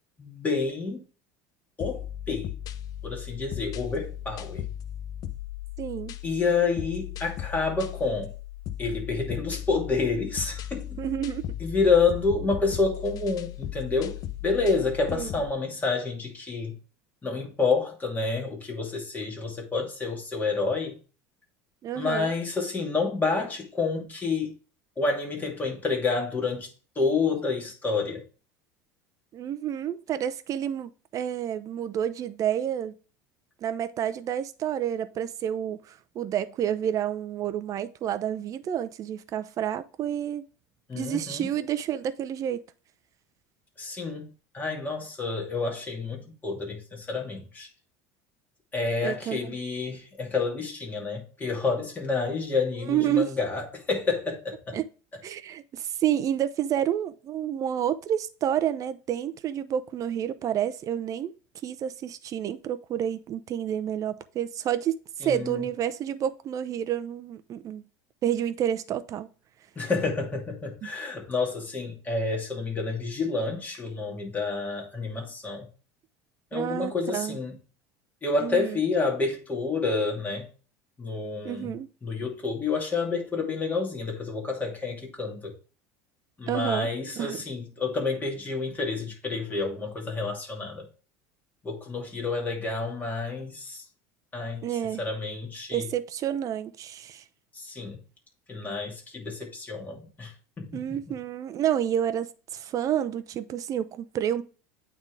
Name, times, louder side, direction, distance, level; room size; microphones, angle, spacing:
voice 1, 0.2-1.0 1.8-2.5 3.0-4.7 6.2-8.3 8.8-11.0 11.6-16.8 17.2-21.0 21.9-24.5 25.0-26.7 26.9-28.2 40.9-41.5 43.8-47.7 48.7-54.8 65.2-65.6 69.8-75.7 76.5-77.6 78.2-80.5 81.0-81.7 82.0-85.5 86.4-90.9 91.6-93.9 94.3-94.6 95.0-95.9 97.5-98.0 98.5-100.9, left 4 dB, 20° left, 2.6 m, -29 dB
sound 1, 1.8-15.5, left 12 dB, 45° left, 0.6 m, -37 dB
voice 2, 5.8-6.1 11.0-11.4 15.1-15.3 21.8-22.3 29.3-32.9 33.6-35.8 36.1-40.4 40.9-42.6 49.0-49.5 52.9-53.3 54.7-54.8 55.2-61.3 61.6-64.9 65.2-67.8 68.2-69.3 76.5-77.4 78.4-78.8 81.4-81.9 86.5-86.9 87.2-87.4 94.6-95.0 95.7-97.2 100.7-104.4, right 10 dB, 40° right, 0.7 m, -29 dB
9.0 x 3.7 x 3.3 m
supercardioid pair, 110°, 8 cm